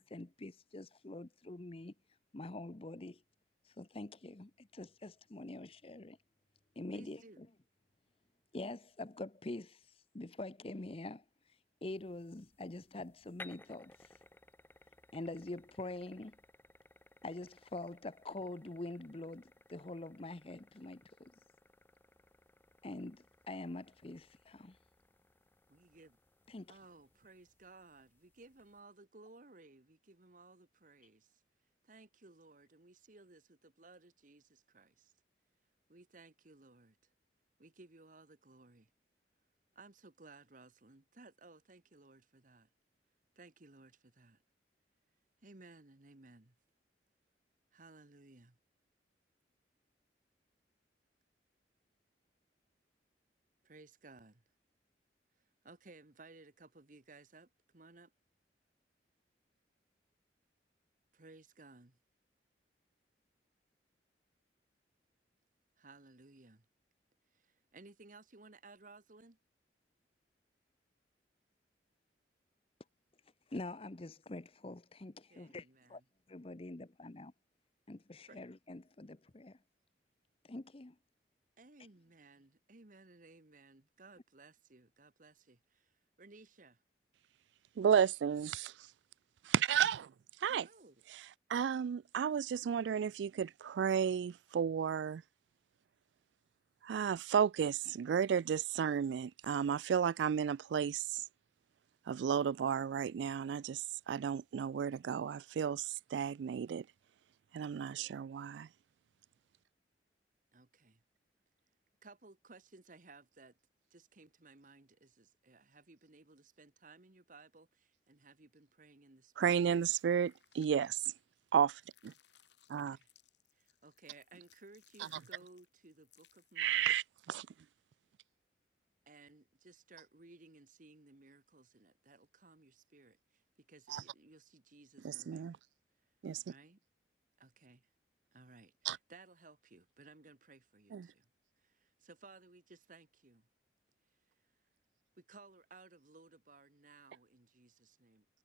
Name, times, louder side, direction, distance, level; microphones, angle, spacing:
voice 1, 0.1-1.9 2.3-3.2 3.6-6.2 6.8-7.5 8.5-14.2 15.1-16.4 17.2-21.4 22.8-24.8 26.5-26.8 73.5-76.0 76.3-77.3 77.9-79.6 80.4-81.0, left 2 dB, 30° left, 0.8 m, -45 dB
voice 2, 6.9-7.4 25.7-26.2 26.7-31.4 31.8-35.1 35.9-37.1 37.6-38.9 39.7-42.7 43.3-44.4 45.4-46.6 47.7-48.6 53.6-54.4 55.6-58.1 61.1-62.0 65.8-66.7 67.3-69.4 75.3-76.0 78.3-78.4 81.6-86.8 90.5-91.0 110.5-111.0 112.0-113.6 113.9-119.6 122.8-123.1 123.5-126.9 129.1-135.6 136.5-136.8 137.4-137.9 138.3-141.3 141.6-143.5 145.2-148.3, right 3 dB, 45° right, 1.4 m, -59 dB
sound 1, 11.9-28.8, left 2 dB, 10° left, 1.4 m, -61 dB
voice 3, 87.8-88.7 89.4-90.1 90.4-90.7 91.5-95.2 96.8-101.2 102.1-106.8 107.5-108.7 119.4-121.0 121.5-122.1 122.7-123.0 126.6-127.0 127.3-127.5 133.9-134.0 135.0-135.6 136.2-136.4 138.9-139.0 140.9-141.1, right 8 dB, 80° right, 0.3 m, -33 dB
sound 2, 119.6-121.5 121.8-126.7, left 10 dB, 80° left, 5.0 m, -69 dB
head